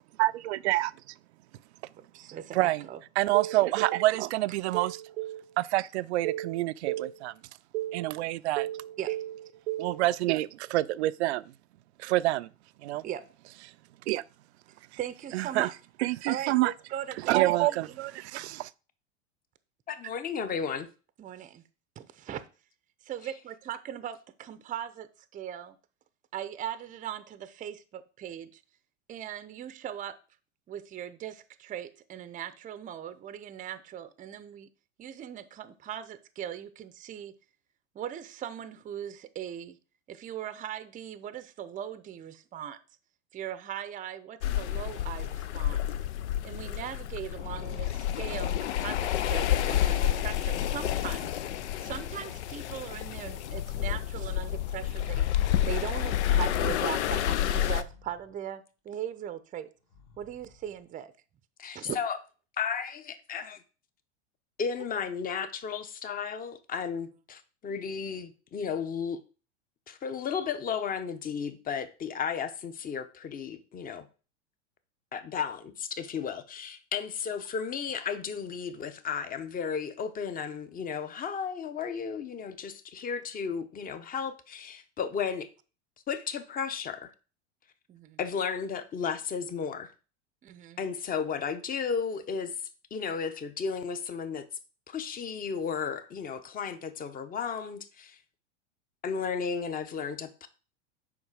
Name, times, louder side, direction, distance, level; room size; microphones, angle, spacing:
voice 1, 0.2-0.9 2.5-2.8 3.2-7.3 7.7-9.3 9.7-11.4 12.0-12.5 12.8-13.0 14.1-14.2 15.3-15.7 16.0-16.7 17.3-18.7, right 17 dB, 65° right, 0.5 m, -27 dB
voice 2, 2.0-3.0 9.0-9.2 13.0-13.2 15.0-15.7 16.3-18.0 21.2-21.6 22.0-22.4 23.0-25.8 26.3-28.6 29.1-30.2 30.7-34.7 35.0-37.3 37.9-39.8 40.1-42.8 43.3-45.8 46.4-51.4 51.8-55.3 55.6-59.7 60.2-61.1 61.7-62.0 87.9-88.2 90.4-90.8, right 10 dB, 20° right, 0.6 m, -39 dB
voice 3, 19.9-20.9 61.6-62.2 62.6-63.6 64.6-69.2 69.9-74.0 75.1-85.5 86.1-87.1 88.2-89.9 90.8-92.6 92.9-94.5 94.9-98.2 99.0-100.5, left 6 dB, 25° left, 0.9 m, -34 dB
sound 1, 44.4-57.8, left 11 dB, 70° left, 0.7 m, -29 dB
sound 2, 51.5-53.2 53.7-55.6 57.0-58.4 59.8-60.9, left 4 dB, 45° left, 2.0 m, -54 dB
7.1 x 5.1 x 4.9 m
hypercardioid pair, 100°, 35 cm